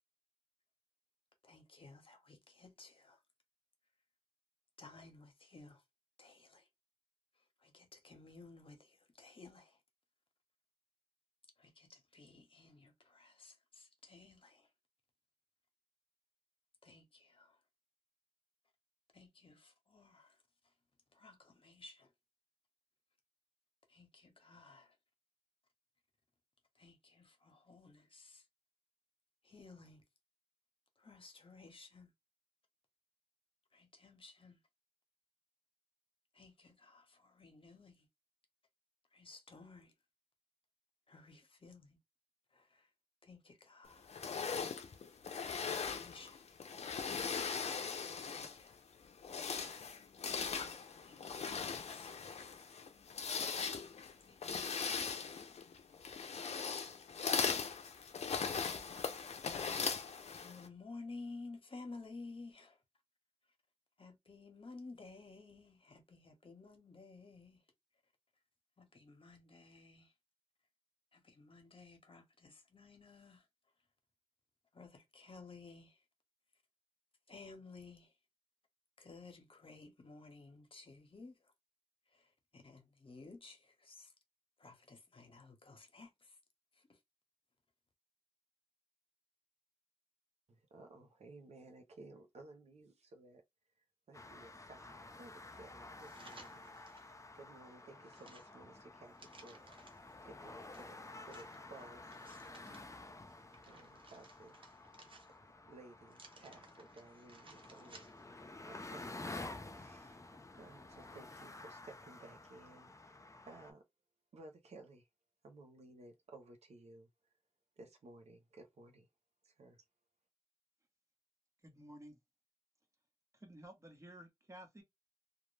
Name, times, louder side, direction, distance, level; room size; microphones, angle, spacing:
voice 1, 1.4-3.2 4.8-5.8 6.2-6.7 7.6-9.8 11.6-14.7 16.8-17.6 19.1-20.4 21.1-22.1 23.9-25.0 26.8-28.4 29.4-30.0 31.0-32.1 33.7-34.6 36.3-38.1 39.1-39.9 41.1-42.0 42.5-42.9 43.2-44.1 45.5-46.5 48.3-48.8 51.0-52.1 60.3-62.8 64.0-67.6 68.8-70.1 71.1-73.5 74.7-76.0 77.3-78.1 79.0-81.4 82.1-84.1 84.6-86.3 86.8-87.0, left 3 dB, 55° left, 0.9 m, -55 dB
sound 1, 44.1-48.7 49.1-60.7, left 5 dB, 80° left, 0.5 m, -39 dB
voice 2, 90.5-93.4 94.1-99.9 100.2-102.3 103.7-104.7 105.7-108.1 108.7-109.4 109.7-110.2 110.6-113.8 114.3-115.1 115.4-117.1 117.8-119.1 119.4-119.8, right 2 dB, 85° right, 0.7 m, -57 dB
sound 2, 94.1-113.7, left 2 dB, 30° left, 0.6 m, -52 dB
sound 3, 96.0-97.1 97.6-100.1 100.7-102.8 103.3-105.6 106.1-108.4 108.8-108.9, right 2 dB, 50° right, 0.9 m, -61 dB
voice 3, 121.6-122.2 123.3-124.8, right 1 dB, 30° right, 1.0 m, -54 dB
2.3 x 2.1 x 3.2 m
cardioid pair, 45°, 11 cm